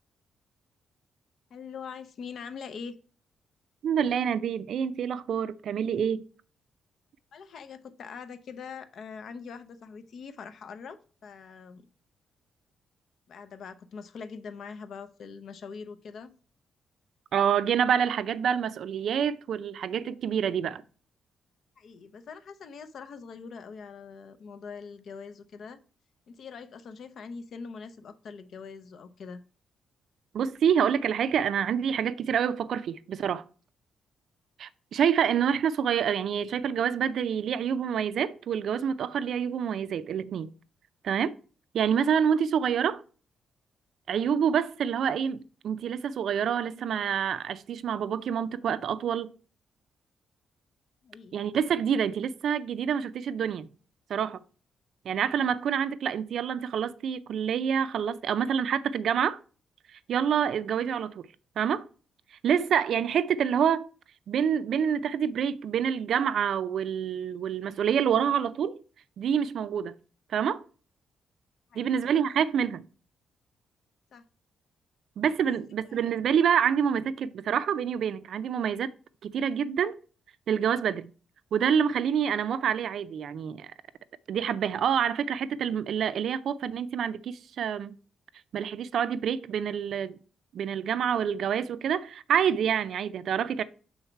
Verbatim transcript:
الو ياسمين، عاملة ايه؟ الحمد لله يا نادين، ايه انتي؟ ايه الاخبار؟ بتعملي ايه؟ ولا حاجة، كنت قاعدة كده. آه، عندي واحدة صاحبتي فرح قرب ف قاعدة بقى، كنت مسحولة جدا معاها بقى في المشاوير وكده. اه، جينا بقى للحاجات بقى، المسؤوليات والحاجات الكبيرة دي بقى. حقيقي، بس انا حاسة ان هي الصراحة صغيرة قوي على موضوع الجواز وكده. انتي ايه رأيك اصلا؟ شايفة انهي سن مناسب اكتر للجواز او كده؟ بصي هقولك على حاجة، انا عندي حاجات كتير قوي بفكر فيها بصراحة. شايفة انه احنا صغير، يعني شايفة الجواز بدري ليه عيوب ومميزات، والجواز متأخر ليه عيوب ومميزات الاتنين. تمام. يعني مثلا وانتي صغيرة، عيوبه بس اللي هو ايه، انتي لسه صغيرة، لسه ما عشتيش مع باباكي ومامتك وقت اطول. حقيقي. يعني لسه جديدة، انتي لسه جديدة، ما شفتيش الدنيا صراحة. يعني عارفه لما تكون عندك، لا انت يلا انت خلصتي كليه، خلصتي او مثلا حتى في الجامعه، يلا اتجوزي على طول، فاهمه؟ لسه يعني حته اللي هو بين بين ان تاخدي بريك بين الجامعه وال... والمسؤوليه اللي وراها على طول، دي مش موجوده، فاهمه؟ دي حقيقي بالنسبه لي صح. هخاف منها. صح. بس بن... بس بس بالنسبه لي بقى عندي مميزات كت... بصراحه بيني وبينك عندي مميزات كتيره جدا للجواز بدري، وده اللي مخليني انا موافقه عليه عادي يعني. دي حباها. اه على فكره، حته الم- اللي هي خوف ان انت ما عندكيش، ما لحقتيش تقعدي بريك بين ال... بين الجامعة والجواز وكده، عادي يعني، عادي هتعرفي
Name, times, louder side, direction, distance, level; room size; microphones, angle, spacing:
voice 1, 1.5-2.9 7.3-11.9 13.3-16.3 21.8-25.8 26.3-29.4 35.3-35.4 51.0-51.4 62.5-62.7 71.7-72.1 74.1-74.3 75.4-75.6 75.9-76.2, left 5 dB, 50° left, 0.6 m, -43 dB
voice 2, 3.8-6.2 17.3-20.8 30.3-33.4 34.6-40.5 41.0-41.4 41.7-43.0 44.1-49.3 51.3-53.7 54.1-54.4 55.0-59.4 60.1-61.2 61.6-61.9 62.4-63.9 64.3-68.8 69.2-70.0 70.3-70.6 71.7-72.8 75.2-78.9 79.2-80.0 80.5-81.1 81.5-83.7 84.3-87.9 88.5-90.2 90.5-93.6, right 8 dB, 55° right, 0.4 m, -27 dB
7.1 x 4.0 x 4.4 m
cardioid pair, 175°, 0 cm